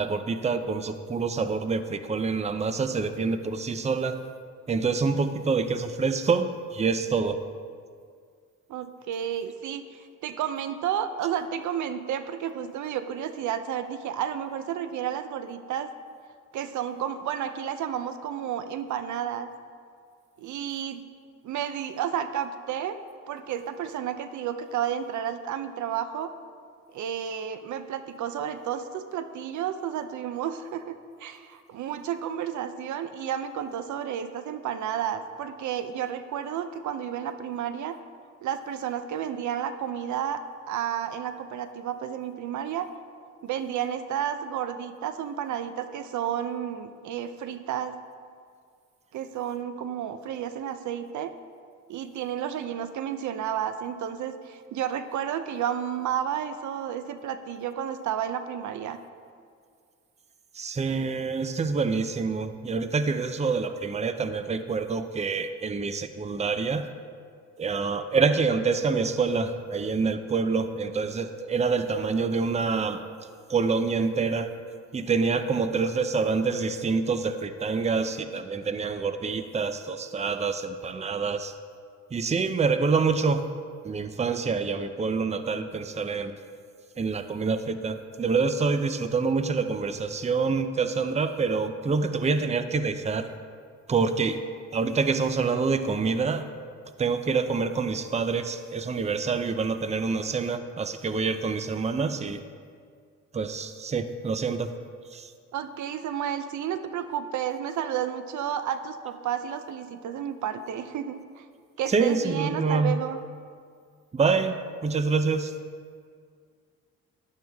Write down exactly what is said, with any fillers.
La gordita con su puro sabor de frijol en la masa se defiende por sí sola. Entonces un poquito de queso fresco y es todo. Ok, sí. Te comento, o sea, te comenté porque justo me dio curiosidad saber, dije, a lo mejor se refiere a las gorditas que son como, bueno, aquí las llamamos como empanadas. Y me di, o sea, capté porque esta persona que te digo que acaba de entrar a, a mi trabajo eh, me platicó sobre todos estos platillos, o sea, tuvimos mucha conversación y ya me contó sobre estas empanadas, porque yo recuerdo que cuando iba en la primaria, las personas que vendían la comida a, en la cooperativa pues de mi primaria, vendían estas gorditas o empanaditas que son eh, fritas, que son como freídas en aceite y tienen los rellenos que mencionabas. Entonces yo recuerdo que yo amaba eso, ese platillo cuando estaba en la primaria. Sí, es que es buenísimo. Y ahorita que ves lo de la primaria, también recuerdo que en mi secundaria uh, era gigantesca mi escuela, ahí en el pueblo. Entonces era del tamaño de una colonia entera y tenía como tres restaurantes distintos de fritangas y también tenían gorditas, tostadas, empanadas. Y sí, me recuerda mucho a mi infancia y a mi pueblo natal pensar en, en la comida frita. De verdad estoy disfrutando mucho la conversación, Cassandra, pero creo que te voy a tener que dejar porque ahorita que estamos hablando de comida, tengo que ir a comer con mis padres. Es aniversario y van a tener una cena, así que voy a ir con mis hermanas y pues sí, lo siento. Ok, Samuel, sí, no te preocupes, me saludas mucho a tus papás y los felicitas de mi parte. Que sí, estés sí, bien, hasta no. luego. Bye, muchas gracias.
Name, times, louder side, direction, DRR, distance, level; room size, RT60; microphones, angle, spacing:
voice 1, 0.0-4.2 4.7-7.4 60.6-66.9 67.6-73.0 73.5-74.5 74.9-81.5 82.1-83.4 83.8-86.3 87.0-93.3 93.9-94.4 94.7-96.5 97.0-102.4 103.3-104.7 105.1-105.3 111.9-113.0 114.1-115.5, right 4 dB, 20° right, 10 dB, 0.6 m, -26 dB
voice 2, 8.7-15.9 16.5-19.5 20.4-21.0 21.4-22.9 23.3-26.3 26.9-38.0 38.4-40.4 40.7-42.9 43.4-48.0 49.1-51.3 51.9-59.0 105.5-111.4 111.8-113.2, right 9 dB, 75° right, 10 dB, 0.7 m, -31 dB
12.0 x 11.0 x 3.5 m, 2.1 s
cardioid pair, 90°, 30 cm